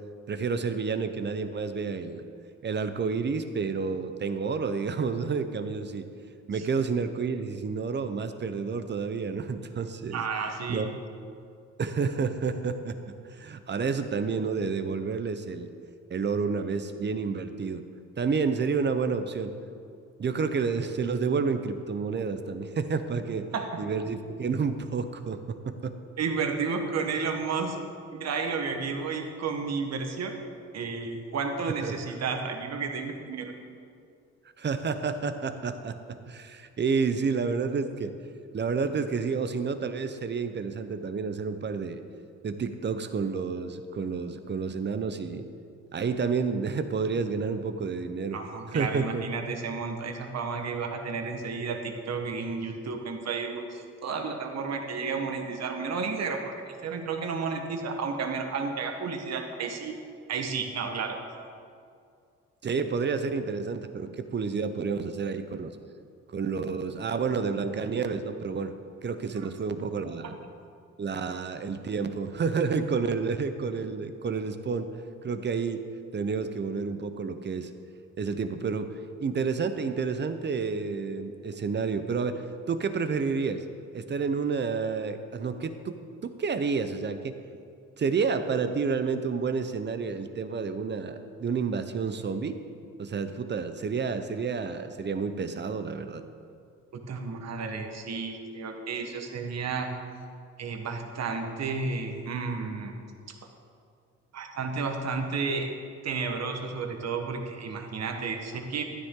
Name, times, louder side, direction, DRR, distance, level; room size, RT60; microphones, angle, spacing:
voice 1, 0.3-2.2 2.6-6.1 6.5-10.2 10.7-10.9 11.8-15.7 16.1-17.8 18.2-19.5 20.2-23.5 23.8-25.9 31.8-32.0 34.6-38.1 38.5-42.0 42.4-45.4 45.9-48.4 48.7-49.2 62.6-65.7 66.3-68.7 69.0-70.3 71.0-74.9 75.2-75.8 76.1-77.7 78.2-78.9 79.2-82.4 82.7-83.6 83.9-85.9 86.2-87.3 88.0-92.6 93.0-96.2, right 5 dB, 35° right, 9 dB, 0.8 m, -30 dB
voice 2, 10.1-10.9 23.5-23.8 26.2-27.8 28.1-30.4 30.7-33.5 48.3-60.0 60.3-61.2 70.2-70.3 96.9-99.9 100.6-103.0 104.3-105.7 106.0-108.8, right 4 dB, 60° right, 4 dB, 1.4 m, -32 dB
12.5 x 10.0 x 3.8 m, 2.3 s
cardioid pair, 90°, 30 cm